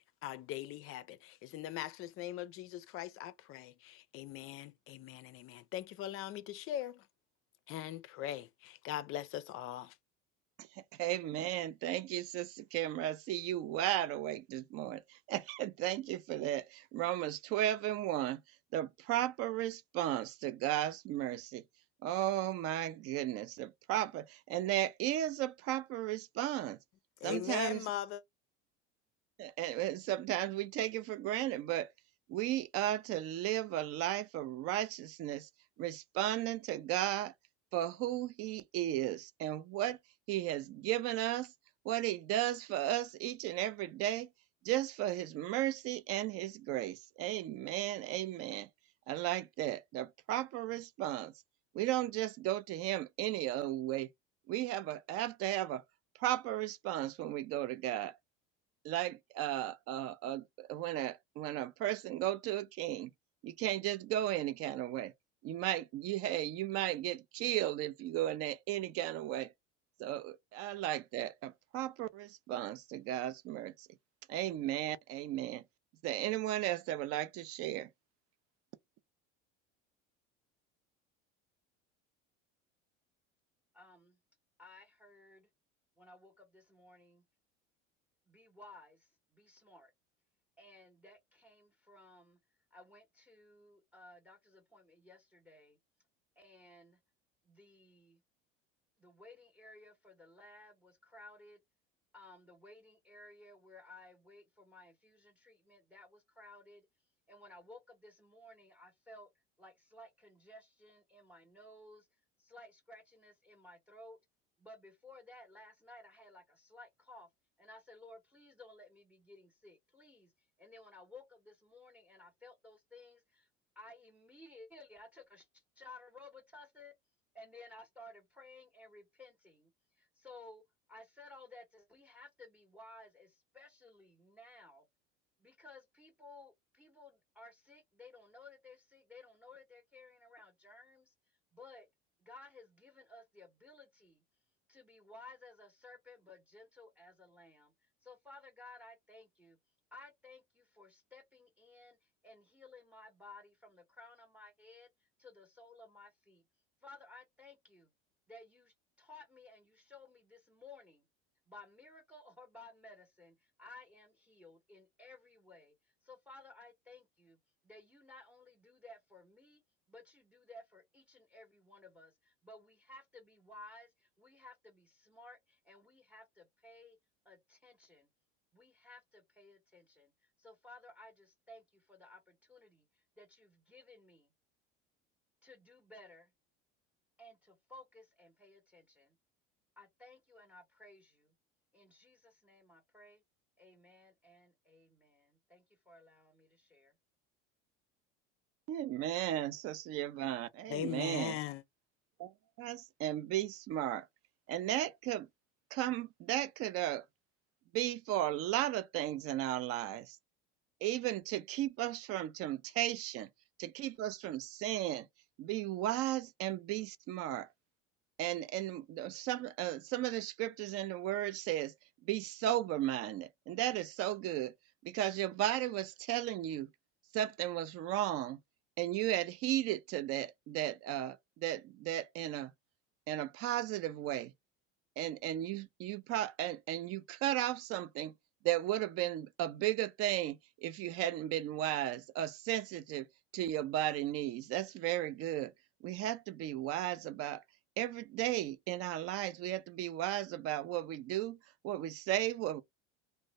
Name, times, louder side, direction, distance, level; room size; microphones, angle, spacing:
voice 1, 0.2-7.1 7.7-10.0 27.2-28.2 200.7-201.6, left 12 dB, 45° left, 0.4 m, -40 dB
voice 2, 10.6-21.6 22.0-26.8 27.2-27.9 29.4-31.9 32.3-35.5 35.8-37.3 37.7-40.0 40.3-41.5 41.8-44.3 44.6-48.7 49.1-51.3 51.7-54.1 54.5-55.8 56.2-58.2 58.8-63.1 63.4-65.1 65.4-69.5 70.0-73.9 74.3-75.6 76.0-77.9 198.7-201.4 202.2-204.1 204.5-205.3 205.7-207.0 207.7-210.2 210.8-213.3 213.6-215.1 215.4-217.5 218.2-221.7 222.0-224.5 224.8-226.7 227.1-228.4 228.8-232.5 233.1-234.3 235.0-238.2 238.4-243.1 243.3-245.5 245.8-247.4 247.8-251.4 251.6-252.6, right 13 dB, 50° right, 0.5 m, -35 dB
voice 3, 83.7-84.2 84.6-85.5 86.0-87.2 88.3-89.9 90.6-92.4 92.7-95.8 96.4-97.0 97.4-98.2 99.0-101.6 102.1-106.9 107.3-109.3 109.6-112.1 112.4-114.2 114.6-117.3 117.6-120.3 120.6-123.5 123.8-126.9 127.3-129.7 130.0-130.6 130.9-134.8 135.4-141.9 142.2-144.2 144.7-149.6 149.9-156.4 156.8-157.9 158.3-161.1 161.5-167.4 167.6-169.6 169.9-177.0 177.2-178.1 178.5-184.3 185.4-186.3 187.2-189.2 189.8-191.3 191.7-193.2 193.6-196.9, left 2 dB, 5° right, 0.7 m, -57 dB
2.5 x 2.1 x 3.0 m
supercardioid pair, 100°, 31 cm